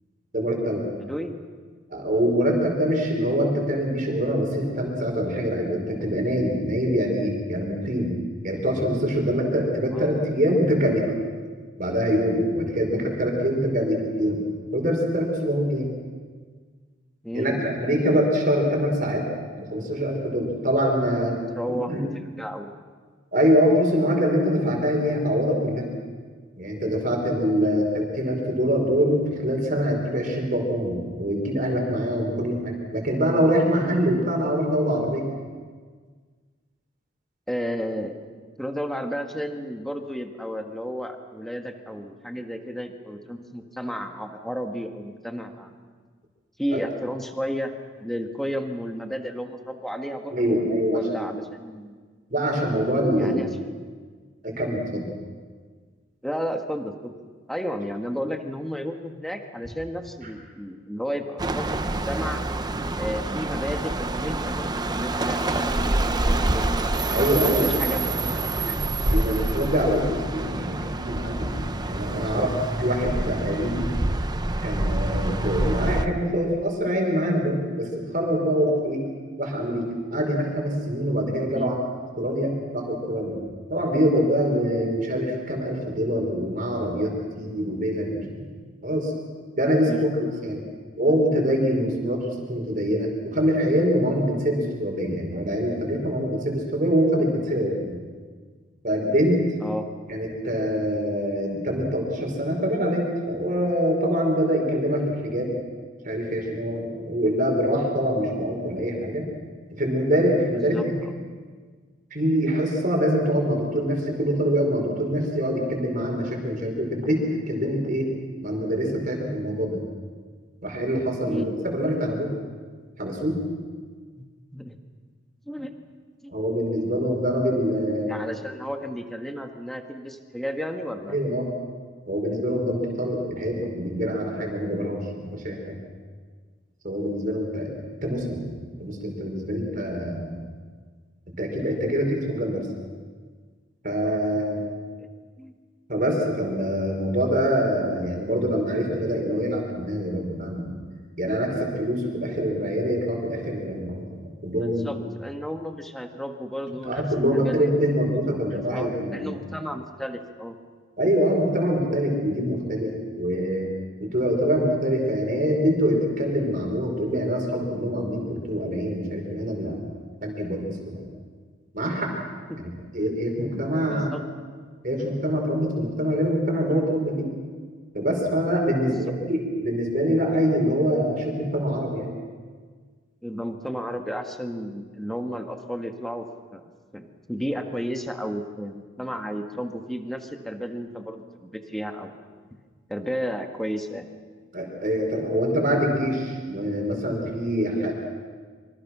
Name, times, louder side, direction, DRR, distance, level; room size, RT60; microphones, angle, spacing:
voice 1, 0.3-0.9 1.9-8.2 8.4-11.0 11.8-14.4 14.7-15.9 17.3-19.3 19.7-21.3 21.9-22.0 23.3-25.9 26.6-35.3 46.7-46.8 50.3-51.3 52.3-53.4 54.4-55.1 67.1-68.0 69.1-72.5 72.8-73.8 74.6-79.0 79.4-81.8 82.2-83.4 83.7-88.5 88.8-89.1 89.6-90.1 90.4-90.6 91.0-98.0 98.8-99.4 100.1-105.5 106.1-109.3 109.7-110.8 112.1-118.1 118.4-119.8 120.6-122.3 123.0-123.4 126.3-128.2 131.1-131.5 132.1-135.8 136.8-137.7 138.0-138.5 138.8-140.4 141.4-142.7 143.8-144.6 145.9-150.7 151.2-154.9 156.8-159.3 161.0-162.9 163.2-163.7 164.0-169.9 170.2-171.0 171.7-172.1 172.6-174.1 174.8-177.3 177.9-182.1 194.5-197.9, equal, 45° right, 1 dB, 5.4 m, -24 dB
voice 2, 1.0-1.4 9.9-10.3 17.2-17.7 21.5-22.1 22.4-22.7 27.6-27.9 37.5-38.1 38.6-45.8 46.6-47.7 48.0-50.5 50.9-51.9 53.1-53.8 56.2-57.1 57.5-62.5 63.0-66.6 67.5-69.0 72.0-72.5 81.5-81.8 89.9-90.1 99.6-100.1 110.5-111.1 121.2-121.5 124.2-124.3 124.5-124.8 125.5-125.7 126.2-126.3 128.0-131.2 144.3-144.4 145.0-145.1 145.4-145.5 154.6-157.0 157.3-158.2 158.7-160.6 172.0-172.2 172.5-172.6 173.5-174.2 178.8-179.2 183.2-186.3 186.5-186.6 186.9-192.2 192.9-194.1, equal, ahead, 4 dB, 1.7 m, -33 dB
sound 1, 61.4-76.1, right 2 dB, 20° right, 0.8 m, -26 dB
26.0 x 25.5 x 6.2 m, 1.5 s
head